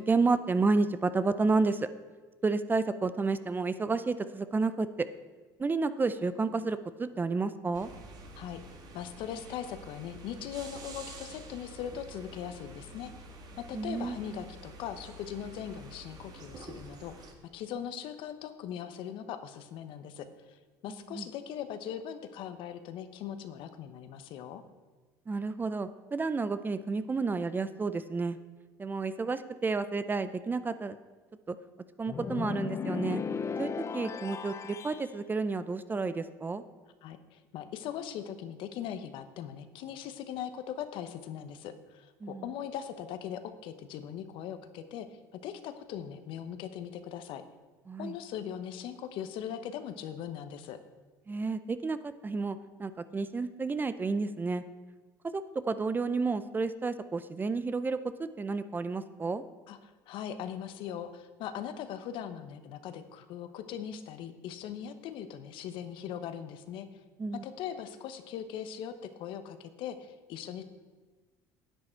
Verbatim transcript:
件もあって毎日バタバタなんです。ストレス対策を試しても忙しいと続かなくって、無理なく習慣化するコツってありますか？はい、まあ、ストレス対策はね、日常の動きとセットにすると続けやすいですね。まあ、例えば歯磨きとか食事の前後に深呼吸をするなど、まあ、既存の習慣と組み合わせるのがおすすめなんです。まあ、少しできれば十分って考えるとね、気持ちも楽になりますよ。なるほど。普段の動きに組み込むのはやりやすそうですね。でも忙しくて忘れたりできなかったらちょっと落ち込むこともあるんですよね。そういう時気持ちを切り替えて続けるにはどうしたらいいですか？はい、まあ、忙しい時にできない日があってもね、気にしすぎないことが大切なんです。こううん、思い出せただけで オーケー って自分に声をかけて、まあできたことにね、目を向けてみてください。ほはい。んの数秒ね、深呼吸するだけでも十分なんです。えー、できなかった日もなんか気にしすぎないといいんですね。家族とか同僚にもストレス対策を自然に広げるコツって何かありますか？あ、はい、ありますよ。まあ、あなたが普段の、ね、中で工夫を口にしたり、一緒にやってみるとね、自然に広がるんですね。まあ、うん。例えば少し休憩しようって声をかけて、一緒に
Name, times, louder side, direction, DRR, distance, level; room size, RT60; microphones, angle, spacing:
voice 1, 0.0-1.9 2.4-5.1 5.6-7.9 13.7-14.2 21.1-21.3 25.3-28.4 28.8-31.0 31.5-31.6 32.0-33.2 33.6-36.6 42.2-42.5 47.9-48.1 51.3-54.6 55.3-59.4 67.2-67.4, right 4 dB, 20° right, 13 dB, 0.5 m, -31 dB
sound 1, 7.7-17.3, right 2 dB, 45° right, 1.7 m, -48 dB
voice 2, 8.9-13.1 13.6-17.1 17.5-20.6 20.8-24.6 37.0-45.1 45.3-47.4 48.0-50.8 59.7-59.8 60.1-66.9 67.4-70.6, left 9 dB, 65° left, 10 dB, 0.9 m, -40 dB
sound 2, 32.1-35.1, left 6 dB, 30° left, 0.4 m, -35 dB
10.0 x 8.7 x 4.5 m, 1.4 s
supercardioid pair, 90°, 9 cm